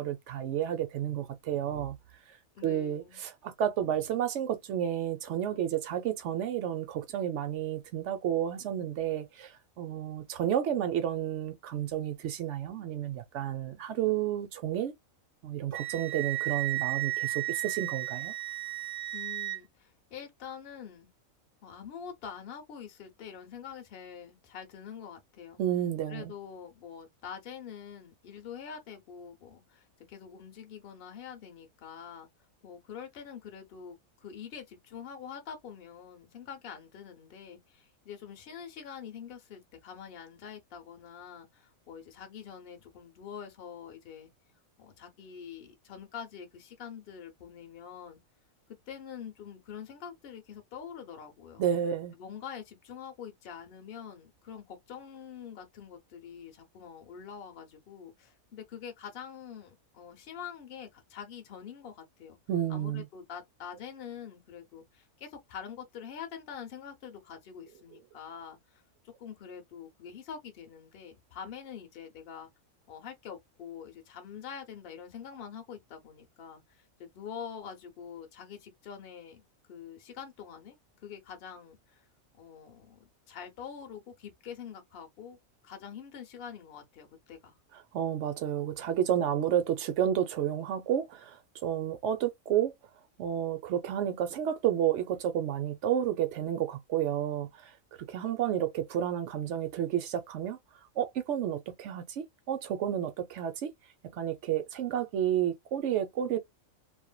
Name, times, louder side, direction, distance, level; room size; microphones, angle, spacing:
voice 1, 0.0-2.0 2.6-14.9 15.4-18.3 25.6-26.3 51.6-52.1 62.5-63.1 87.9-92.7 93.2-97.7 98.0-100.6 101.0-103.7 104.1-106.4, right 10 dB, 65° right, 0.8 m, -31 dB
voice 2, 2.5-3.2 19.1-21.1 21.6-25.6 26.1-32.3 32.6-44.3 44.8-48.2 48.9-51.7 52.1-62.4 62.7-72.5 72.9-79.4 79.7-80.8 81.0-82.0 82.4-83.0 83.3-85.4 85.6-87.6, left 7 dB, 50° left, 0.9 m, -45 dB
Wind instrument woodwind instrument, 15.7-19.6, right 19 dB, 30° right, 1.2 m, -34 dB
2.9 x 2.6 x 2.2 m
omnidirectional pair, 1.5 m